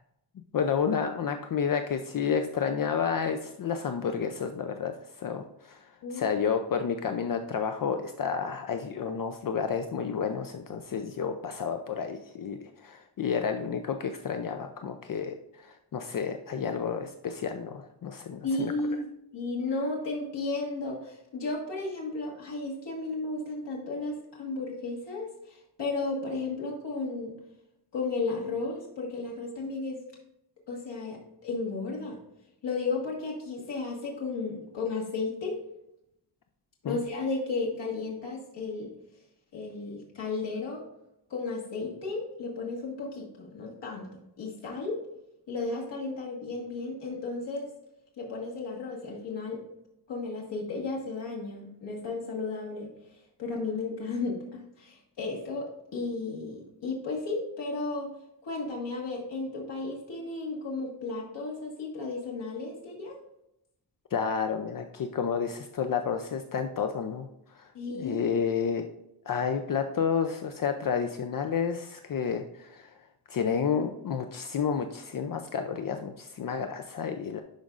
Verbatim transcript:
Bueno, una, una comida que sí extrañaba es las hamburguesas, la verdad. Eso, o sea, yo por mi camino al trabajo está, hay unos lugares muy buenos, entonces yo pasaba por ahí y, y era el único que extrañaba, como que, no sé, hay algo especial, no, no sé, no se me ocurre. Sí, sí, no te entiendo. Yo, por ejemplo, ay, es que a mí no me gustan tanto las hamburguesas, pero por ejemplo con, con el arroz, porque el arroz también es, o sea, engorda. Lo digo porque aquí se hace con, con aceite, o ¿Mm? sea, de que calientas el, el caldero con aceite, le pones un poquito, no tanto, y sal, y lo dejas calentar bien, bien, entonces le pones el arroz y al final con el aceite ya se daña, no es tan saludable, pero a mí me encanta eso. Y, y pues sí, pero cuéntame, a ver, ¿en tu país tienen como platos así tradicionales de allá? Claro, mira, aquí como dices tú, el arroz está en todo, ¿no? Sí. Eh, hay platos, o sea, tradicionales que tienen muchísimo, muchísimas calorías, muchísima grasa y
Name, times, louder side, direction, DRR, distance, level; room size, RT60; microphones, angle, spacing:
voice 1, 0.5-18.7 36.8-37.0 64.1-67.3 67.5-68.9 69.3-72.9 73.3-77.4, left 6 dB, 55° left, 7 dB, 0.5 m, -30 dB
voice 2, 6.0-6.4 18.4-19.1 19.3-27.3 27.9-30.0 30.7-32.2 32.6-35.6 36.8-38.9 39.5-40.8 41.3-44.1 44.4-45.0 45.5-47.7 48.2-49.6 50.1-52.9 53.4-58.1 58.4-63.2 67.7-68.3, left 3 dB, 85° left, -2 dB, 1.7 m, -34 dB
11.5 x 5.2 x 2.5 m, 0.83 s
wide cardioid pair, 160°, 41 cm